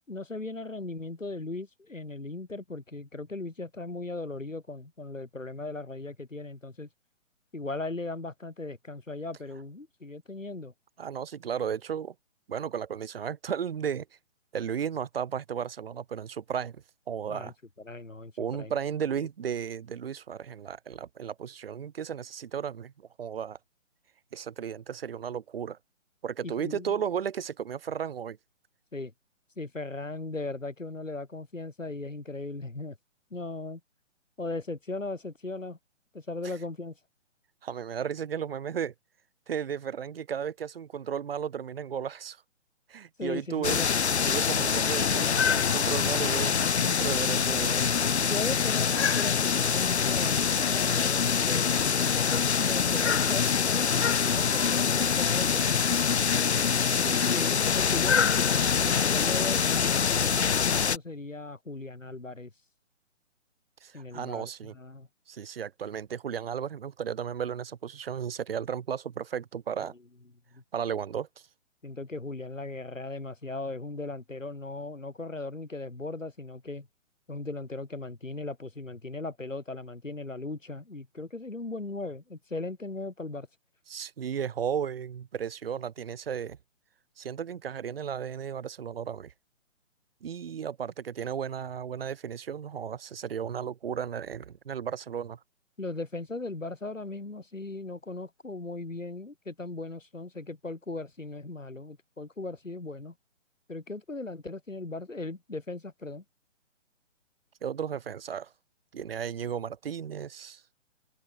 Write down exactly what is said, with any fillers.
No sé bien el rendimiento de Luis en el Inter porque creo que Luis ya está muy adolorido con, con lo del problema de la rodilla que tiene, entonces igual a él le dan bastante descanso allá, pero sigue teniendo. Ah, no, sí, claro. De hecho, bueno, con la condición actual de, de Luis no está para este Barcelona, pero en su prime. No, en Joda, su prime, no, en su un prime. prime de Luis, de, de Luis Suárez en la, en la, en la posición que se necesita ahora mismo. Joda, ese tridente sería una locura. Porque Y tuviste todos los goles que se comió Ferran hoy. sí, sí, Ferran, de verdad que uno le da confianza y es increíble. No, o decepciona o decepciona, a pesar de la confianza. A mí me da risa que los memes de, de, de Ferran que cada vez que hace un control malo termina en golazo. Y Sí, hoy sí. tuve, tuve comentando de que hace un control malo y gol. Reverendo de gol. Puede que no sea por asistencia de, de, de esta, esta última, sino por una asistencia de gol. Y ese que yo mencioné, hablando en ese mismo contexto, sería Julián Álvarez en el Ah, no, sí. Barça. Sí, sí, actualmente Julián Álvarez me gustaría también verlo en esa posición y sería el reemplazo perfecto para, Y para Lewandowski. siento que Julián la guerrea demasiado. Es un delantero no, no corredor ni que desborda, sino que es un delantero que mantiene la posi- mantiene la pelota, la mantiene la lucha. Y creo que sería un buen nueve. Excelente nueve para el Barça. Sí, es joven, presiona, tiene ese... Siento que encajaría en el A D N de Barcelona ahora mismo. Y aparte que tiene buena, buena definición, no, ese sería una locura en, el- en- en el Barcelona. Los defensas del Barça ahora mismo sí no conozco muy bien qué tan buenos son. Sé que Paul Cubarsí no es malo. Paul Cubarsí es bueno. Pero ¿qué otros delanteros tiene el Barça? El defensas, perdón. ¿Qué otros defensas? Tiene a Íñigo Martínez,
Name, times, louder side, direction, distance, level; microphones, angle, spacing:
voice 1, 0.1-6.9 7.5-10.7 17.3-18.7 19.2-19.3 26.4-27.0 28.9-29.1 29.6-33.0 33.3-33.8 34.4-35.8 36.1-37.0 43.2-43.9 48.0-51.7 52.0-55.7 57.0-62.5 63.9-65.1 70.5-70.6 71.8-76.9 77.3-83.5 95.8-103.2 103.7-106.2, left 2 dB, 85° left, 5.2 m, -38 dB
voice 2, 11.0-12.1 12.5-14.0 14.5-17.5 18.4-23.6 24.3-25.8 26.2-28.4 36.4-36.5 37.6-38.9 39.5-42.4 42.9-43.8 44.2-48.0 56.9-57.4 63.8-64.7 65.3-69.9 70.7-71.3 83.9-86.6 87.2-89.3 90.2-95.4 107.6-108.5 108.9-110.6, right 8 dB, 50° right, 6.8 m, -34 dB
sound 1, 43.6-61.0, left 6 dB, 60° left, 1.7 m, -25 dB
figure-of-eight pair, 140°, 37 cm